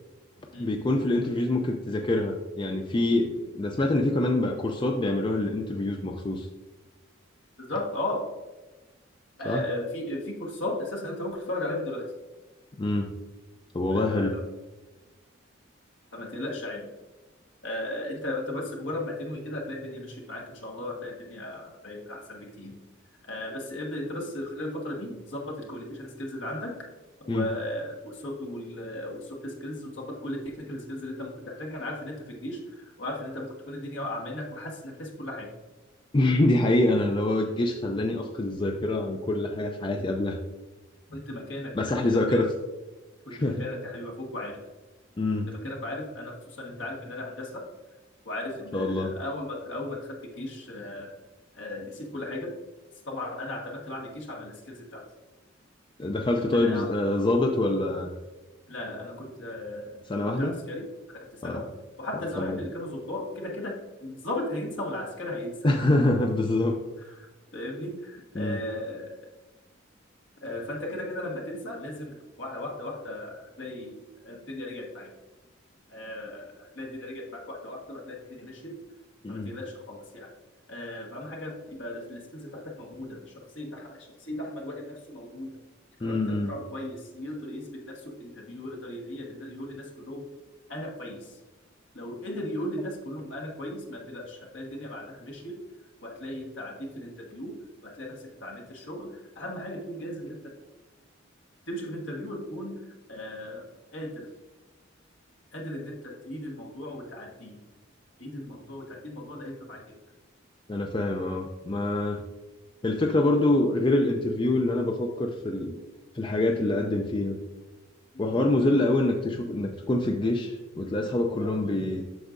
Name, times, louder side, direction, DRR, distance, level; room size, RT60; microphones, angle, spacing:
voice 1, 0.6-6.5 9.5-9.6 12.8-13.1 13.7-14.3 27.3-27.5 36.1-40.4 41.7-42.5 43.3-43.6 45.2-45.5 48.7-49.1 56.0-58.1 60.1-60.5 61.4-61.6 62.4-62.6 65.6-66.7 68.4-68.6 79.2-79.5 86.0-86.5 110.7-112.2 112.8-115.8 116.1-117.4 118.2-122.0, left 2 dB, 25° left, 3 dB, 0.4 m, -25 dB
voice 2, 7.6-8.3 9.4-12.1 13.9-14.5 16.1-16.9 17.6-22.8 23.3-26.8 27.2-35.5 41.1-42.5 43.2-44.6 45.5-47.7 48.2-51.1 51.5-52.5 53.0-55.0 56.5-56.9 58.7-61.7 62.0-65.7 67.0-67.3 67.5-69.2 70.4-75.1 75.9-78.8 79.3-80.3 80.7-85.6 86.0-90.2 90.7-91.4 91.9-95.6 96.0-97.6 97.8-100.5 101.7-104.3 105.5-107.6 108.2-110.0 113.1-113.2 121.4-121.6, left 1 dB, 65° left, -1 dB, 1.5 m, -36 dB
8.0 x 6.3 x 2.5 m, 1.2 s
head